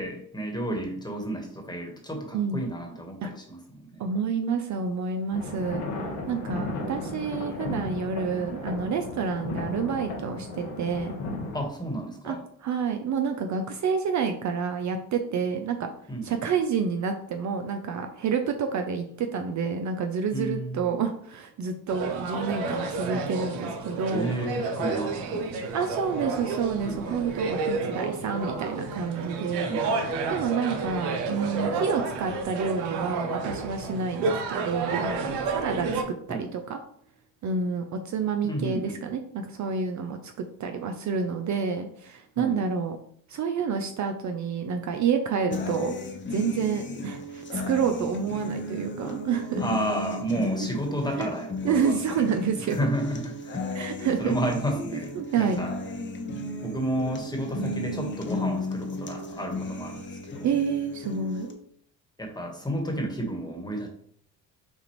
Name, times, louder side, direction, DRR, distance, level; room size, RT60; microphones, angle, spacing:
voice 1, 0.0-4.1 11.5-12.4 16.1-16.4 20.3-20.9 24.1-25.5 26.8-27.2 29.6-30.0 36.3-36.5 38.4-39.0 42.4-42.6 49.6-52.2 52.7-53.7 54.2-55.1 55.4-55.7 56.6-60.5 62.2-63.9, right 1 dB, 10° left, 1 dB, 1.4 m, -32 dB
voice 2, 4.0-5.8 6.3-11.1 12.2-12.4 12.6-15.9 16.2-24.3 25.7-29.7 30.3-36.0 36.3-36.8 37.4-43.0 43.3-46.0 46.3-49.6 51.1-51.3 51.6-52.8 53.7-54.3 55.1-55.6 60.4-61.5, right 6 dB, 50° right, 6 dB, 0.6 m, -28 dB
sound 1, 5.3-11.6, left 2 dB, 75° left, 1.3 m, -34 dB
Cambridge pub beergarden atmos, 21.9-36.0, right 3 dB, 80° right, 0.8 m, -30 dB
sound 2, 45.5-61.5, left 2 dB, 30° left, 0.8 m, -35 dB
6.3 x 2.5 x 3.1 m, 0.65 s
supercardioid pair, 70°, 39 cm